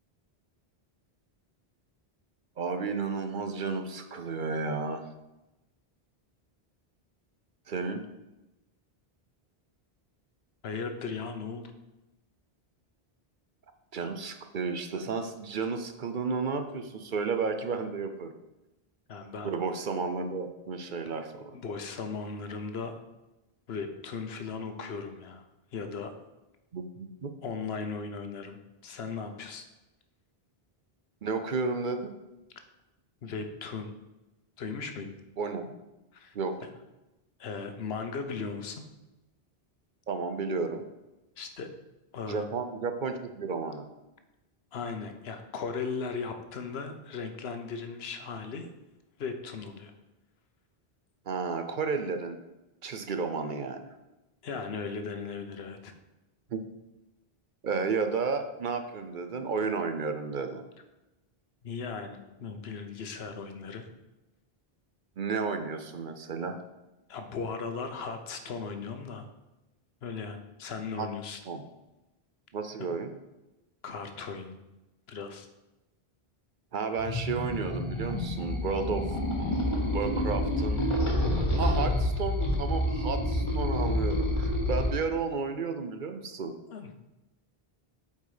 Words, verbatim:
Abi inanılmaz canım sıkılıyor ya. Senin? Hayırdır ya ne oldu? Canım sıkılıyor işte. Sen canı sıkıldığında ne yapıyorsun? Söyle belki ben de yaparım. Yani Böyle ben boş zamanlarda yaptığın şeyler falan. boş zamanlarımda webtoon falan okuyorum ya. Ya da online oyun oynarım. Sen ne yapıyorsun? Ne okuyorum dedin? Webtoon. Duymuş muydun? O ne? Yok. Ee, manga biliyor musun? Tamam biliyorum. İşte e, Japon, Japon çizgi romanı. aynen. Yani Koreliler yaptığında renklendirilmiş hali webtoon oluyor. Ha, Korelilerin çizgi romanı yani. Yani öyle denilebilir, evet. Ee, ya da ne yapıyorum dedin? Oyun oynuyorum dedin. Yani bilgisayar oyunları. Ne oynuyorsun mesela? Ya bu aralar Hearthstone oynuyorum da öyle yani. Sen ne oynuyorsun? Hearthstone. Nasıl bir oyun? Kart oyunu biraz. Ha ben şey oynuyordum biliyor musun? World of Warcraft'ın. Ha Hearthstone'du tamam Hearthstone anlıyorum. Ben bir ara onu oynuyordum biliyor musun?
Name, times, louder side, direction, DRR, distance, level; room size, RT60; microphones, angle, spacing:
voice 1, 2.6-5.1 7.7-8.0 13.9-18.3 19.4-21.6 26.7-27.3 31.2-32.1 35.4-35.7 36.3-36.6 40.1-40.8 42.3-43.9 51.3-52.4 52.8-53.9 56.5-56.6 57.6-60.6 65.2-66.6 71.0-71.1 71.5-71.6 72.5-73.1 76.7-79.1 79.9-80.8 81.5-86.5, right 4 dB, 55° right, 7 dB, 0.8 m, -32 dB
voice 2, 10.6-11.7 19.1-19.5 21.5-22.9 23.7-25.4 25.7-26.1 27.4-28.6 28.8-29.6 33.2-33.9 34.6-35.2 36.1-36.3 37.4-38.8 41.4-41.7 42.1-42.4 44.7-48.7 49.2-49.9 54.4-55.9 61.6-63.9 67.1-69.3 70.0-71.4 73.8-74.6 75.1-75.5 86.7-86.9, left 5 dB, 80° left, 7 dB, 1.1 m, -37 dB
sound 1, 77.0-84.9, left 1 dB, 30° left, 1.6 m, -28 dB
8.3 x 4.5 x 4.9 m, 1.0 s
omnidirectional pair, 1.0 m